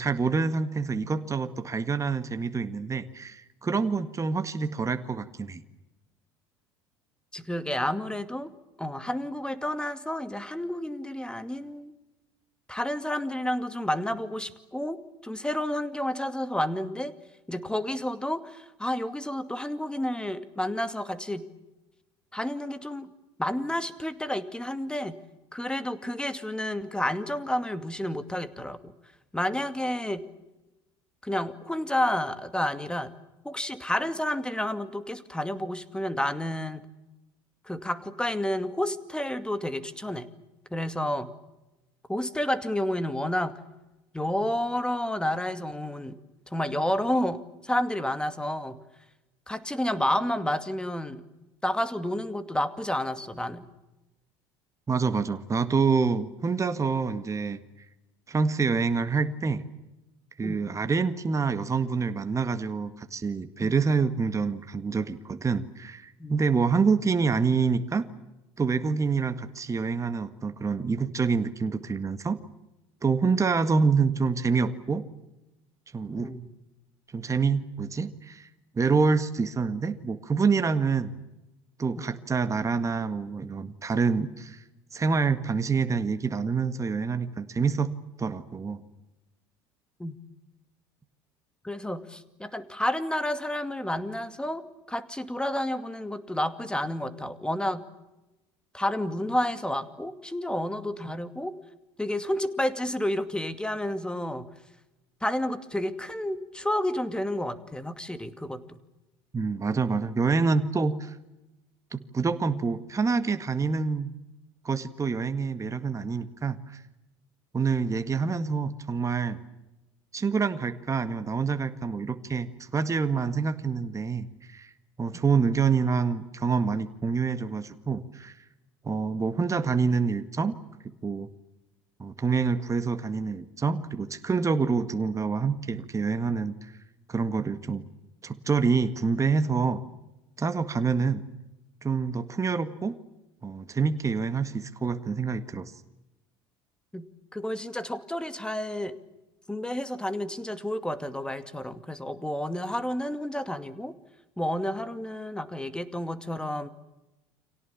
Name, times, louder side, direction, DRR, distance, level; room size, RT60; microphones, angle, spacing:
voice 1, 0.0-5.6 54.9-57.6 58.3-59.6 60.4-68.1 68.6-72.4 73.0-75.0 75.9-76.3 77.1-78.5 78.8-81.1 81.8-84.6 84.9-87.9 88.2-88.8 109.3-111.2 111.9-114.2 114.7-116.8 117.5-119.4 120.1-124.7 125.0-128.3 128.8-130.6 131.0-131.3 132.0-136.6 137.1-137.8 138.2-139.8 140.4-141.2 141.8-143.0 143.4-145.7, right 5 dB, 20° right, 9 dB, 1.8 m, -27 dB
voice 2, 7.3-8.5 8.8-11.9 12.7-17.1 17.5-21.4 22.3-23.1 23.4-25.2 25.5-28.9 29.3-30.3 31.2-33.1 33.4-36.8 37.7-40.3 40.7-41.3 42.1-43.6 44.1-46.2 46.5-48.8 49.5-51.2 51.6-53.7 60.4-60.6 63.6-63.7 66.2-66.4 76.2-76.5 82.0-82.1 90.0-90.2 91.6-97.8 98.7-101.6 102.0-104.5 105.2-108.6 146.9-147.1 147.3-149.0 149.5-153.9 154.4-156.7, left 1 dB, 5° left, 11 dB, 2.4 m, -30 dB
30.0 x 24.5 x 7.2 m, 0.98 s
hypercardioid pair, 70°, 14 cm